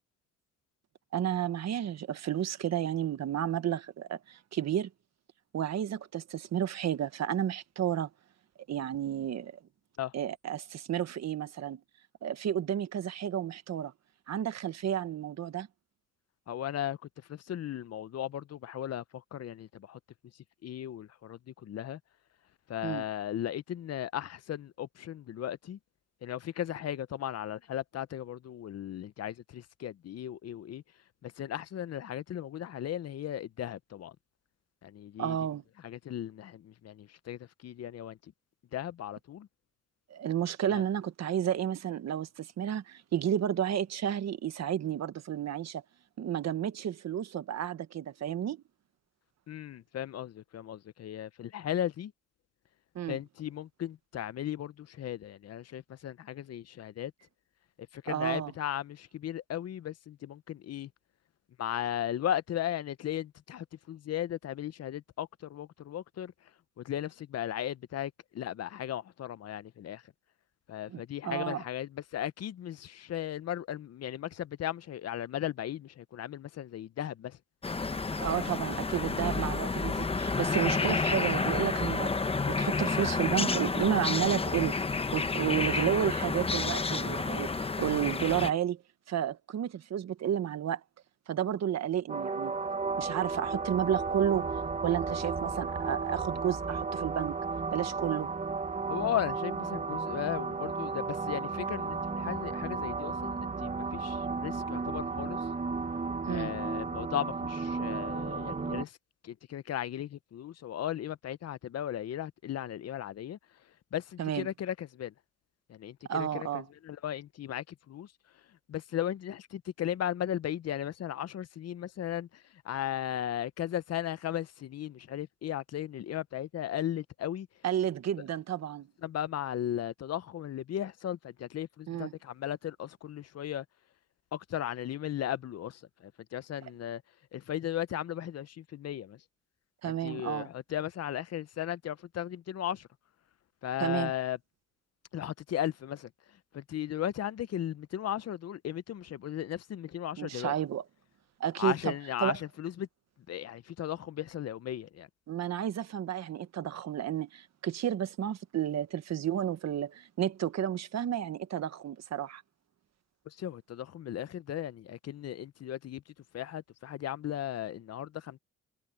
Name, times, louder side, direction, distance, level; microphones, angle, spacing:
voice 1, 1.1-4.9 5.5-8.1 8.7-9.6 10.1-11.8 12.2-13.9 14.3-15.7 22.8-23.0 35.2-35.6 40.1-45.8 46.2-48.6 52.9-53.2 58.1-58.5 70.9-71.0 71.2-71.6 78.2-82.1 82.5-84.8 85.1-88.8 89.1-90.8 91.3-92.6 93.0-97.3 97.7-98.3 106.3-106.5 114.2-114.5 116.1-116.7 127.6-128.9 131.9-132.1 139.8-140.5 143.8-144.1 150.2-150.8 151.4-151.9 152.2-152.4 155.3-162.4, right 10 dB, 60° right, 1.5 m, -31 dB
voice 2, 16.5-17.0 17.3-20.0 20.6-22.0 22.7-25.8 26.2-30.8 31.2-34.1 34.8-35.4 35.8-38.2 38.7-39.5 40.7-40.8 49.5-52.1 53.1-57.1 57.9-60.9 61.6-66.3 66.8-70.0 70.7-77.4 78.1-78.6 98.9-105.5 106.3-109.0 109.2-113.4 113.9-115.1 115.7-118.1 118.7-127.5 129.0-133.6 134.3-137.0 137.3-139.2 139.8-142.9 143.6-144.4 145.1-146.1 146.5-150.5 151.6-152.9 153.3-155.1 163.3-166.0 166.3-168.4, left 11 dB, 55° left, 0.9 m, -36 dB
sound 1, 77.6-88.5, left 4 dB, 20° left, 0.9 m, -30 dB
sound 2, 92.1-108.9, right 4 dB, 25° right, 1.4 m, -34 dB
cardioid pair, 90°, 30 cm